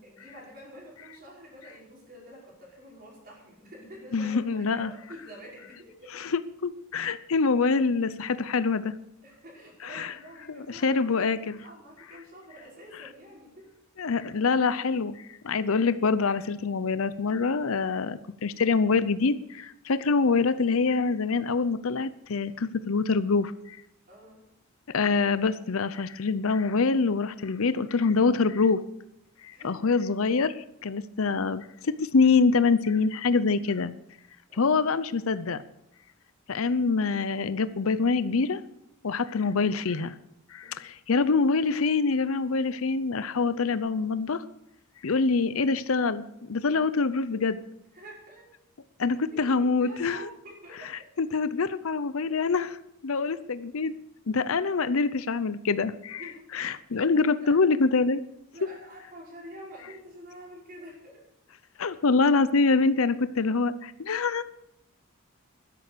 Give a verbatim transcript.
دي بعد كده المهم كام شهر بدأ يبوظ كده، ده أنا قدرت له إن هو استحمل ده زمان لا. ده من زمان. ايه الموبايل اللي صحته حلوة ده؟ اه والله من كام شهر، شارب بقول لك واكل. قعد معاكي كام شهر أساسا يعني. لا لا حلو. عايز اقول لك برضو على سيرة الموبايلات، مرة آه كنت مشترية موبايل جديد. فاكرة الموبايلات اللي هي زمان اول ما طلعت، آه، قصة الووتر بروف. اه آه بس بقى فاشتريت بقى موبايل ورحت البيت قلت لهم ده ووتر بروف. فاخويا الصغير كان لسه ست سنين، تمن سنين، حاجة زي كده. فهو بقى مش مصدق. فقام آه، جاب كوباية مية كبيرة وحط الموبايل فيها. يا رب موبايلي فين يا جماعة، موبايلي فين؟ راح هو طالع بقى من المطبخ بيقول لي ايه ده اشتغل، ده طلع ووتر بروف بجد. انا كنت هموت. انت بتجرب على موبايلي انا؟ لو لسه جديد ده انا ما قدرتش اعمل كده. بيقول جربتهولك متهيألي. لا أحلى مشاريع ما قدرتش إن أنا أعمل كده. والله العظيم يا بنتي انا كنت اللي هو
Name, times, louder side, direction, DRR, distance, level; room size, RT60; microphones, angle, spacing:
voice 1, 0.0-6.2 9.2-13.7 24.1-24.4 29.5-29.8 34.5-34.7 40.6-40.8 47.9-48.5 49.5-51.1 53.2-53.3 56.2-56.5 56.9-57.1 57.4-57.6 58.5-61.2, equal, 40° right, -3 dB, 5.6 m, -48 dB
voice 2, 4.1-4.9 6.3-8.9 9.8-10.1 10.5-11.6 14.0-23.8 24.9-28.8 29.4-33.9 34.6-35.6 36.5-38.6 39.0-40.2 40.5-44.4 45.0-47.6 49.0-50.3 51.2-52.8 53.0-53.9 54.3-56.2 56.5-58.2 61.8-64.4, left 4 dB, 70° left, 13 dB, 0.6 m, -25 dB
12.5 x 11.0 x 6.8 m, 0.79 s
head